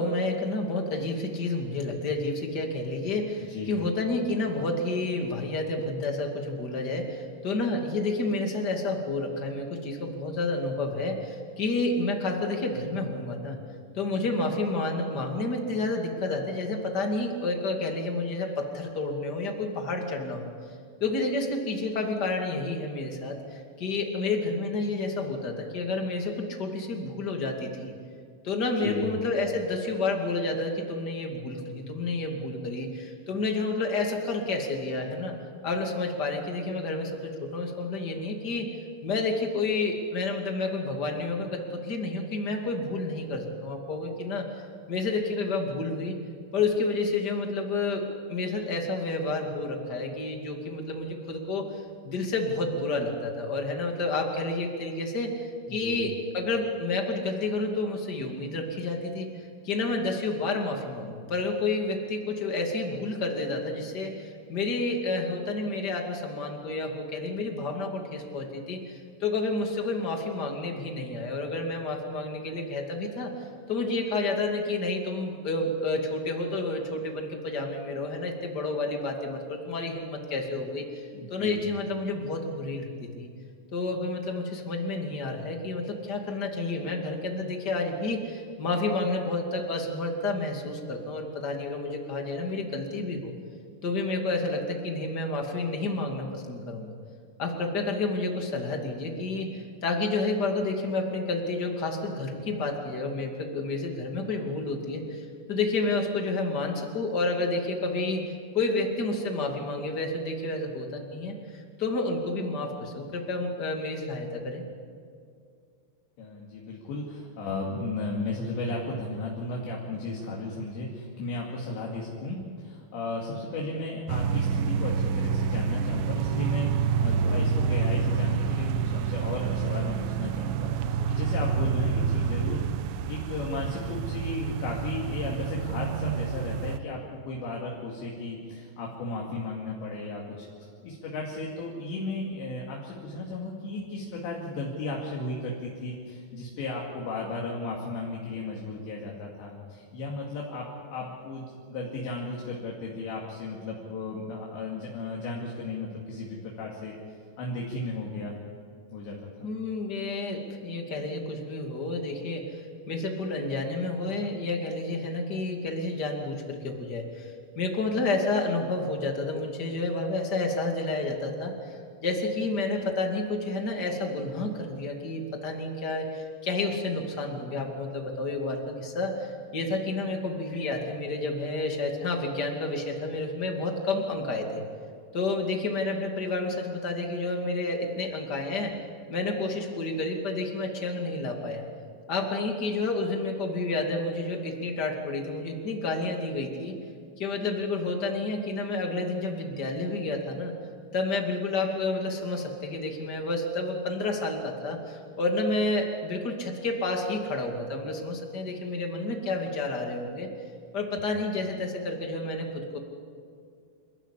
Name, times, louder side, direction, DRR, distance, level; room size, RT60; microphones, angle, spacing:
voice 1, 0.0-13.6 13.9-20.5 21.0-27.9 28.4-35.3 35.6-38.7 39.0-44.5 44.9-46.2 46.5-59.3 59.6-73.3 73.7-80.9 81.3-83.3 83.7-93.3 93.8-96.9 97.4-108.2 108.5-114.6 131.0-131.3 159.4-184.6 185.1-188.7 189.1-191.6 192.1-196.8 197.2-200.5 200.9-210.3 210.7-212.8, left 2 dB, 30° left, 3 dB, 2.0 m, -30 dB
voice 2, 3.4-3.7 28.8-29.0 55.7-56.0 81.1-81.6 116.2-132.8 133.1-150.7 150.9-157.0 157.4-158.4 158.9-159.5, left 2 dB, 70° left, -3 dB, 4.5 m, -35 dB
sound 1, 124.1-136.8, right 6 dB, 80° right, 3.0 m, -28 dB
27.5 x 15.0 x 10.0 m, 2.3 s
omnidirectional pair, 5.4 m